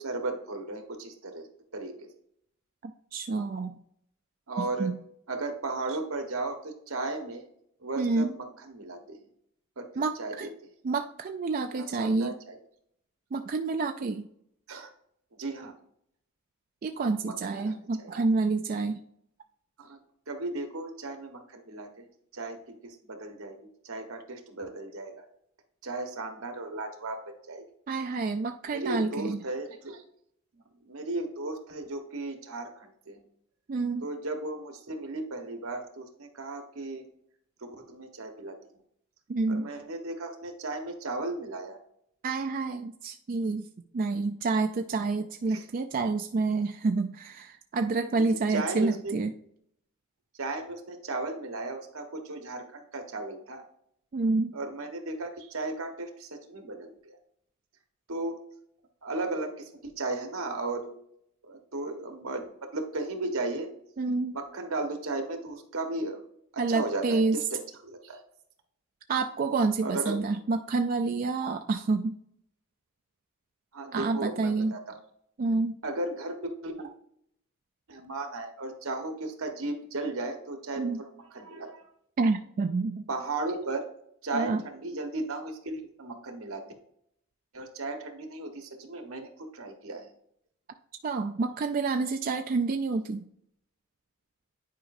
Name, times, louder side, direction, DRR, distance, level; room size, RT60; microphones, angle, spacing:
voice 1, 0.0-1.5 1.7-2.1 4.5-4.9 5.3-7.4 7.8-9.2 9.8-10.5 11.7-12.5 14.7-14.9 15.4-15.7 17.3-18.1 19.8-20.0 20.3-22.1 22.3-25.2 25.8-27.6 28.7-30.0 30.8-33.2 34.0-37.1 37.6-38.6 39.5-41.8 45.5-45.6 48.1-49.1 50.4-53.6 54.5-57.2 58.1-58.4 59.0-61.0 61.4-63.7 64.3-66.2 66.5-67.6 68.0-68.2 69.8-70.2 73.7-75.0 75.8-76.9 77.9-81.8 83.1-83.9 84.2-86.6 87.5-90.1, right 2 dB, 75° right, 5 dB, 1.3 m, -35 dB
voice 2, 2.8-3.7 4.6-5.0 8.0-8.3 10.0-10.5 10.8-12.3 13.3-14.3 16.8-19.0 27.9-29.4 33.7-34.1 39.3-39.7 42.2-43.7 43.9-49.3 54.1-54.6 64.0-64.4 66.6-67.4 69.1-72.2 73.9-74.8 75.4-75.8 80.8-81.0 82.2-83.0 84.3-84.6 91.0-93.2, right 3 dB, 40° right, 6 dB, 0.3 m, -28 dB
10.0 x 4.8 x 2.6 m, 0.70 s
head